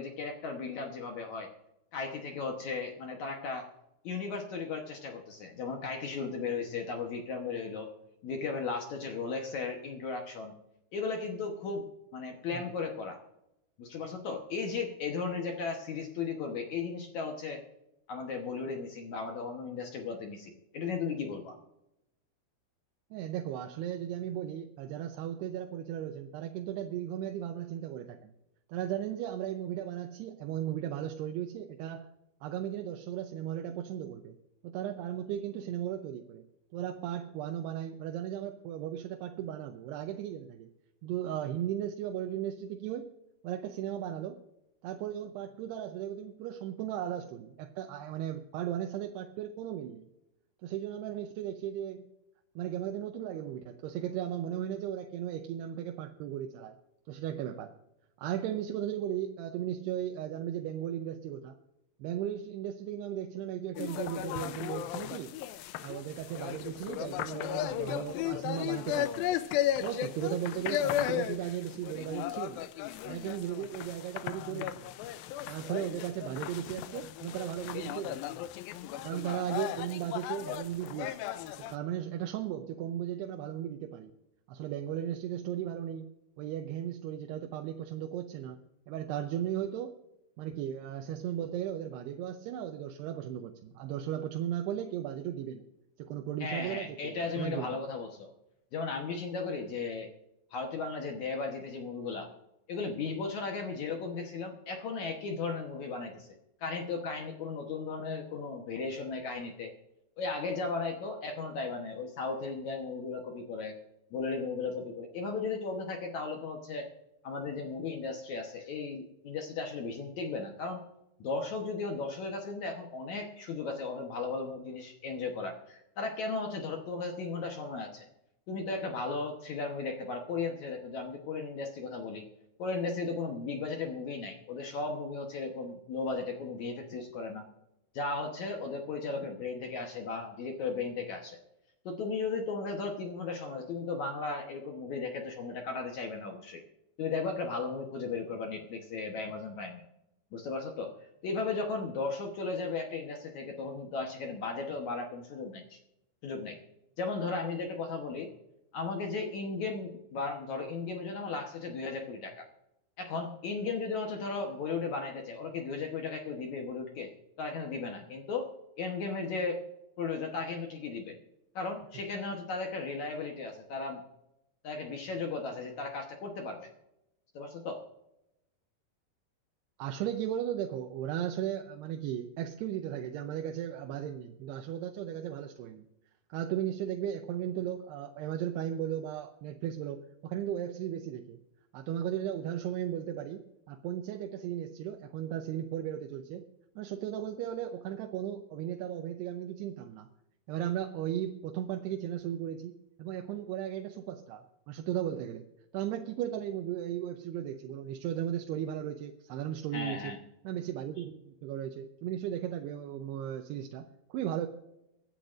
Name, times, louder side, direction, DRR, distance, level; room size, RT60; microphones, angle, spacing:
voice 1, 0.0-1.5 1.9-3.7 4.0-7.9 8.2-10.5 10.9-11.9 12.1-13.2 13.8-17.6 18.1-21.6 96.4-98.3 98.7-100.1 100.5-102.3 102.7-106.3 106.6-109.7 110.2-113.7 114.1-116.9 117.2-120.8 121.2-128.1 128.5-132.3 132.6-137.5 137.9-141.4 141.9-146.6 147.0-149.8 150.3-150.9 151.2-155.8 156.2-156.6 157.0-158.3 158.7-162.5 163.0-167.1 167.4-168.5 168.8-169.7 170.0-171.2 171.6-174.0 174.6-176.7 177.3-177.8 209.7-210.2, left 4 dB, 65° left, 3 dB, 1.9 m, -36 dB
voice 2, 23.1-28.3 28.7-32.1 32.4-34.4 34.6-36.5 36.7-40.7 41.0-43.1 43.4-44.4 44.8-50.1 50.6-52.1 52.6-56.8 57.1-57.7 58.2-61.6 62.0-65.3 65.8-69.3 69.8-72.6 73.0-74.9 75.5-78.4 79.0-81.3 81.6-84.1 84.5-86.1 86.4-88.6 88.9-90.0 90.4-95.7 96.0-97.8 171.9-172.0 175.4-175.6 179.8-185.9 186.3-191.4 191.7-196.5 196.8-200.1 200.5-205.5 205.7-210.2 210.4-214.5, right 11 dB, 90° right, 5 dB, 2.8 m, -36 dB
sound 1, 63.8-81.8, left 12 dB, 80° left, 2.2 m, -35 dB
24.0 x 10.5 x 2.5 m, 0.85 s
omnidirectional pair, 4.6 m